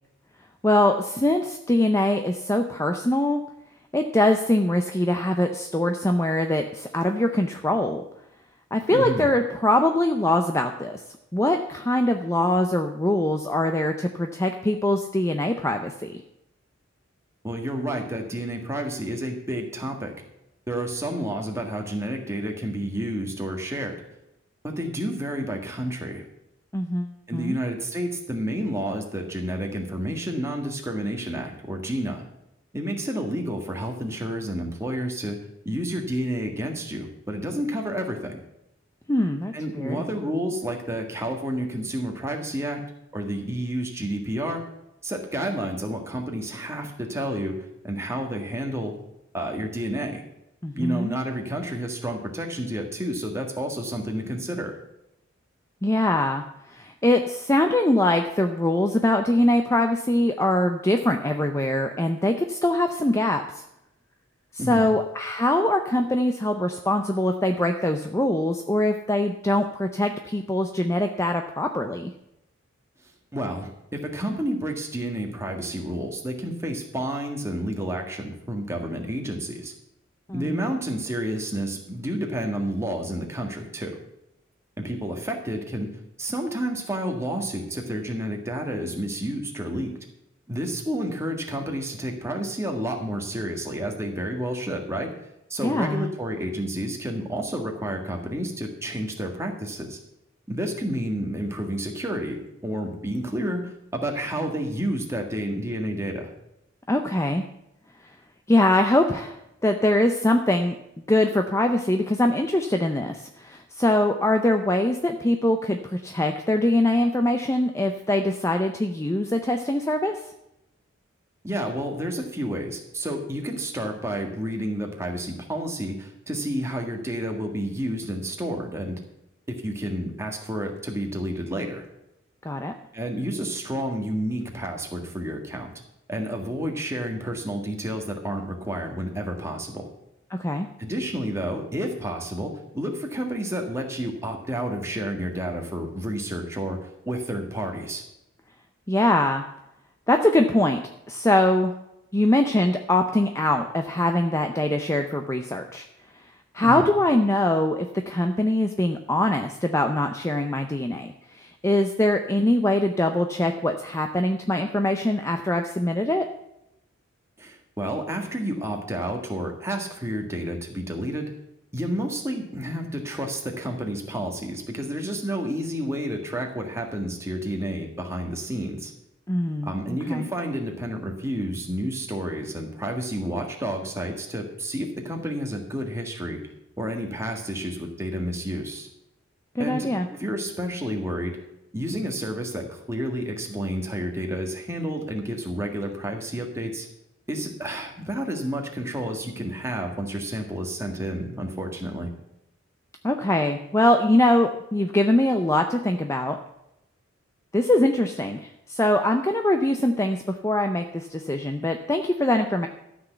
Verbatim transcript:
Well, since D N A is so personal, it does seem risky to have it stored somewhere that's out of your control. I feel like there Hmm. are probably laws about this. What kind of laws or rules are there to protect people's D N A privacy? Well, you're right that D N A privacy is a big topic. There are some laws about how genetic data can be used or shared, but they do vary by country. In the Hmm. United States, the main law is the Genetic Information Non Discrimination Act, or GINA. It makes it illegal for health insurers and employers to use your D N A against you, but it doesn't cover everything. Hmm, that's And weird. other rules like the California Consumer Privacy Act or the E U's G D P R set guidelines on what companies have to tell you and how they handle uh, your D N A. You know, Hmm. not every country has strong protections yet, too, so that's also something to consider. Yeah. It's sounding like the rules about D N A privacy are different everywhere and they could still have some gaps. Mhm. So, how are companies held responsible if they break those rules or if they don't protect people's genetic data properly? Well, if a company breaks D N A privacy rules, they can face fines and legal action from government agencies. The Hmm. amount and seriousness do depend on the laws in the country, too. And people affected can sometimes file lawsuits if their genetic data is misused or leaked. This will encourage companies to take privacy a lot more seriously, as they very well should, right? So, Yeah. regulatory agencies can also require companies to change their practices. This could mean improving security or being clearer about how they use that D N A data. Okay. Yeah, I hope that there is something good for privacy because I'm interested in this. So, are there ways that people could protect their D N A information if they decided to use a testing service? Yeah, well, there's a few ways. So you can start by reading the privacy policy to see how your data will be used and stored, and if you can ask for it to be deleted later. Got it. And use a strong, unique password for your account, and avoid sharing personal details that aren't required whenever possible. Okay. Additionally, though, if possible, look for companies that let you opt out of sharing your data for research or with third parties. Yeah, that's a good point. So, you mentioned opting out of having that data shared for research. How do Mhm. I know if the company is being honest about not sharing my D N A? Is there any way to double check what's happening to my information after I've submitted it? Well, after you opt out or ask for your data to be deleted, you mostly have to trust the company's policies because there's just no easy way to track what happens to your D N A behind the scenes. Um, Mm, and you can okay. find independent reviews, news stories, and privacy watchdog sites to see if the company has a good history or any past issues with data misuse. Good And idea. if you're especially worried, using a service that clearly explains how your data is handled and gives regular privacy updates is about as much control as you can have once your sample is sent in, unfortunately. Okay. Well, you know, you've given me a lot to think about. This is interesting. So, I'm going to review some things before I make this decision, but thank you for that information.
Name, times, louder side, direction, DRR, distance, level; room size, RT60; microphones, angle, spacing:
voice 1, 0.6-3.4 3.9-8.0 8.7-11.0 11.3-16.2 26.7-27.6 39.1-40.0 50.6-51.1 55.8-56.4 56.7-63.6 64.7-72.1 80.3-80.6 95.6-96.1 106.9-107.4 108.5-109.4 109.6-110.8 111.1-120.1 132.4-132.8 140.3-140.7 148.9-149.4 150.1-150.8 151.1-151.7 152.1-155.8 156.5-166.3 179.3-180.3 189.6-190.1 203.0-206.4 207.5-212.7, left 1 dB, 15° left, 6 dB, 0.5 m, -23 dB
voice 2, 8.9-9.2 17.4-20.1 20.7-24.0 24.6-26.2 27.3-32.2 32.7-35.4 35.7-38.4 39.5-42.8 43.1-44.6 45.0-47.6 47.8-48.9 49.3-50.2 50.8-54.8 64.6-64.8 73.3-79.7 80.3-84.0 84.8-85.9 86.2-89.9 90.5-95.1 95.5-100.0 100.5-106.3 121.4-129.0 129.5-131.9 132.9-135.7 136.1-139.9 140.8-148.0 156.6-156.8 167.4-171.3 171.7-178.9 179.6-186.4 186.8-188.9 189.6-191.4 191.7-196.9 197.3-202.1, equal, 15° right, 2 dB, 1.7 m, -30 dB
13.0 x 6.2 x 8.0 m, 0.86 s
head